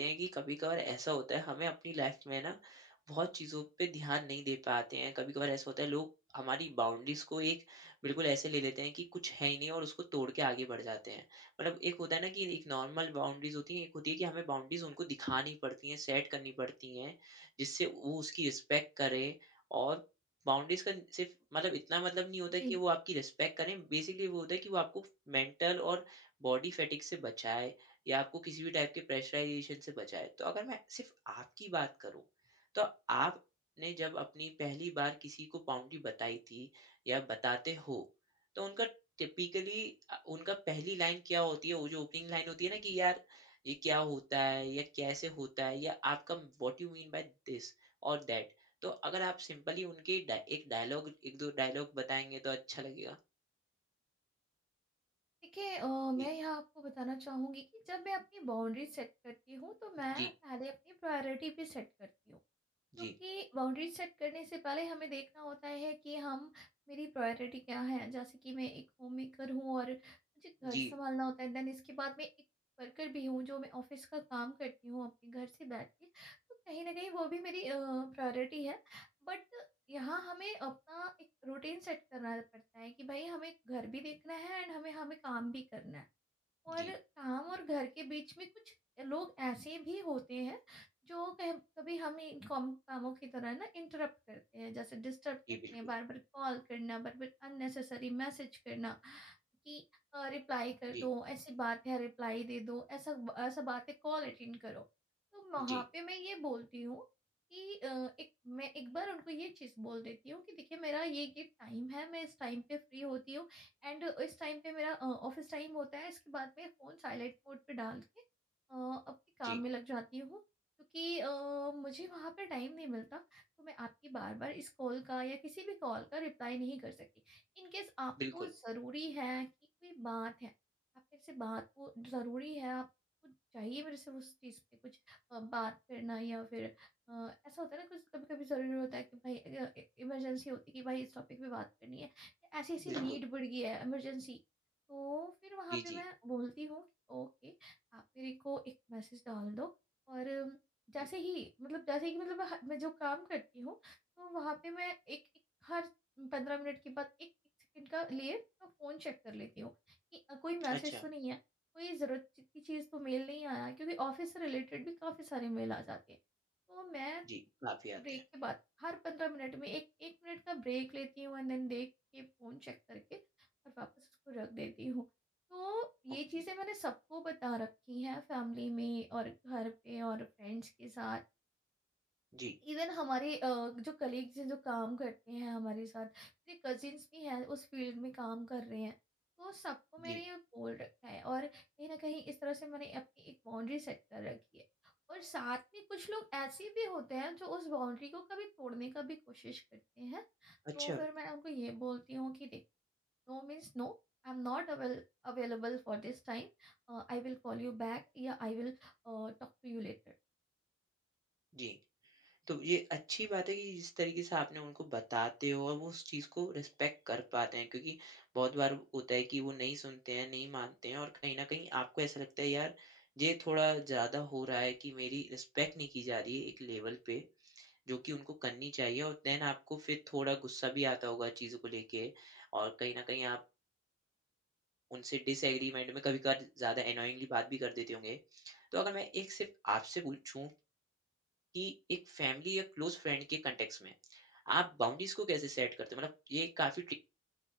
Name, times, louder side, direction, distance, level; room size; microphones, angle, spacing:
voice 1, 0.0-6.1 6.3-20.0 20.4-27.7 28.1-32.2 32.7-33.4 33.8-38.0 38.5-38.9 39.2-47.7 48.0-48.4 48.8-53.2 56.2-56.3 60.2-60.3 62.9-63.1 70.6-70.9 86.7-86.9 95.5-95.7 100.9-101.0 105.7-105.8 119.4-119.6 128.2-128.3 142.9-143.2 145.7-146.0 160.9-161.0 167.3-168.0 182.3-182.5 190.0-190.2 200.8-201.0 211.5-211.8 212.5-227.2 227.6-233.4 234.9-240.5 241.5-241.7 242.1-246.9, right 2 dB, 20° right, 0.7 m, -38 dB
voice 2, 55.5-62.4 63.0-72.3 72.8-75.9 76.1-76.4 76.7-81.1 81.4-86.0 86.7-99.4 99.7-99.8 100.1-104.8 105.3-107.0 107.5-118.0 118.7-120.4 120.9-129.5 129.8-130.5 131.1-132.9 133.2-134.6 135.1-144.4 144.9-149.7 150.1-150.6 150.9-155.2 155.6-155.9 156.2-157.3 157.8-161.4 161.7-166.2 166.7-167.2 168.0-173.2 173.7-175.1 175.5-181.2 182.6-188.9 189.4-194.6 195.1-202.6 203.3-204.0 204.2-210.0, right 1 dB, ahead, 0.3 m, -43 dB
3.0 x 2.3 x 3.9 m
head